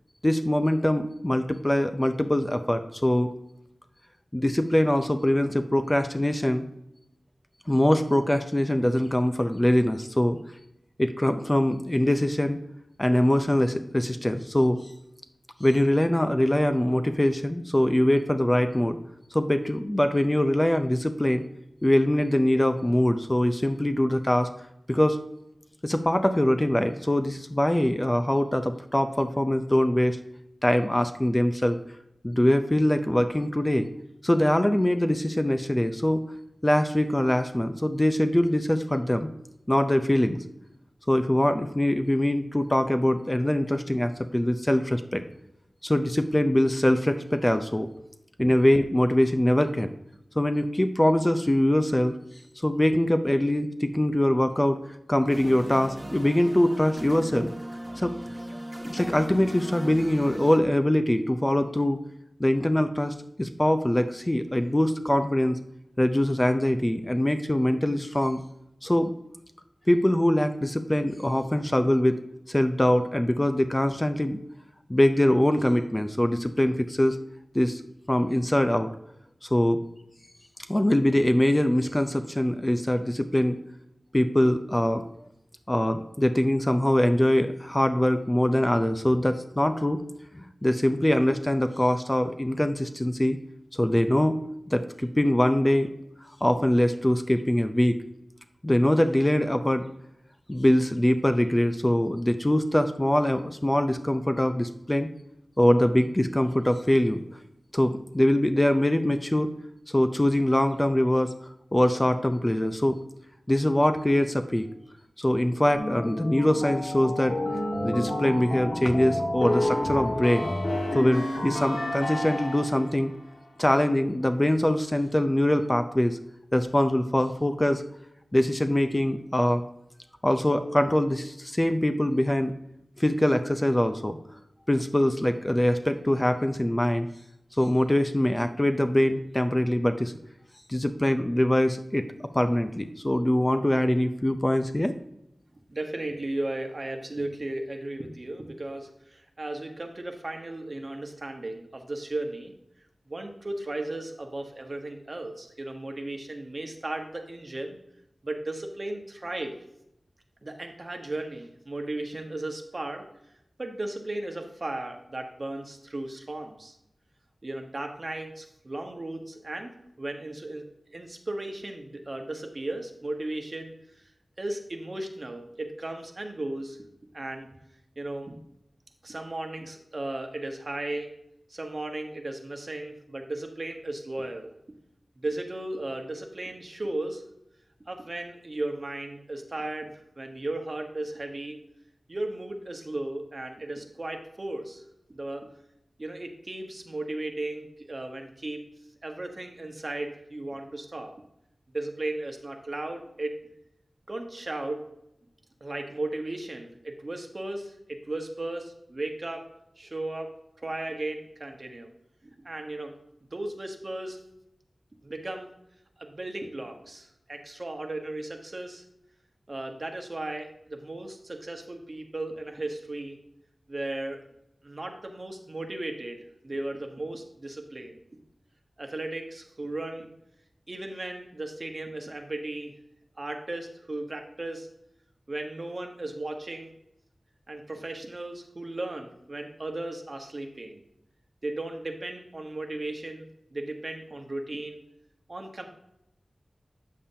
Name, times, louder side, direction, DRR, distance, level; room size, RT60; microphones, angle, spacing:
voice 1, 0.2-3.3 4.3-6.7 7.7-10.4 11.0-12.6 13.0-14.8 15.6-19.0 19.3-21.4 21.8-24.5 24.9-25.2 25.8-30.2 30.6-31.8 32.2-33.9 34.2-36.3 36.6-39.3 39.7-40.4 41.1-45.2 45.8-47.9 48.4-49.9 50.4-52.2 52.6-54.8 55.1-57.5 58.0-58.1 58.8-62.0 62.4-65.6 66.0-68.4 68.8-69.1 69.9-72.2 72.5-74.4 74.9-77.2 77.5-77.8 78.1-78.9 79.4-79.8 80.7-83.6 84.1-85.0 85.7-90.0 90.3-93.4 93.7-95.9 96.4-98.0 98.6-99.9 100.5-105.1 105.6-107.2 107.7-109.5 109.9-111.3 111.7-113.0 113.5-114.7 115.2-117.3 117.8-120.5 120.9-123.1 123.6-126.2 126.5-127.8 128.3-129.6 130.2-132.5 133.0-134.2 134.7-137.1 137.6-140.1 140.7-144.9, left 1 dB, 20° left, 8 dB, 0.5 m, -23 dB
sound 1, 55.3-60.6, right 1 dB, 20° right, 0.9 m, -39 dB
sound 2, 115.7-123.0, left 1 dB, 75° left, 1.7 m, -30 dB
voice 2, 145.7-152.5 153.1-157.8 158.2-159.6 160.4-163.0 163.6-166.7 167.4-170.6 170.9-174.1 174.4-176.8 177.1-177.5 178.0-178.4 179.0-181.1 181.5-184.6 185.2-187.2 187.9-191.6 192.1-194.8 195.1-195.5 196.0-198.7 199.0-201.1 201.7-203.4 204.1-204.9 205.6-209.5 209.8-211.9 212.4-213.0 213.3-214.2 215.0-215.5 216.0-218.8 219.5-223.2 223.7-224.2 224.6-228.0 228.8-230.1 230.7-232.8 233.2-234.7 235.3-236.8 237.5-240.8 241.4-244.8 245.3-245.7, right 2 dB, 50° right, 4 dB, 1.2 m, -35 dB
8.5 x 7.3 x 2.7 m, 0.80 s
wide cardioid pair, 70°, 0 cm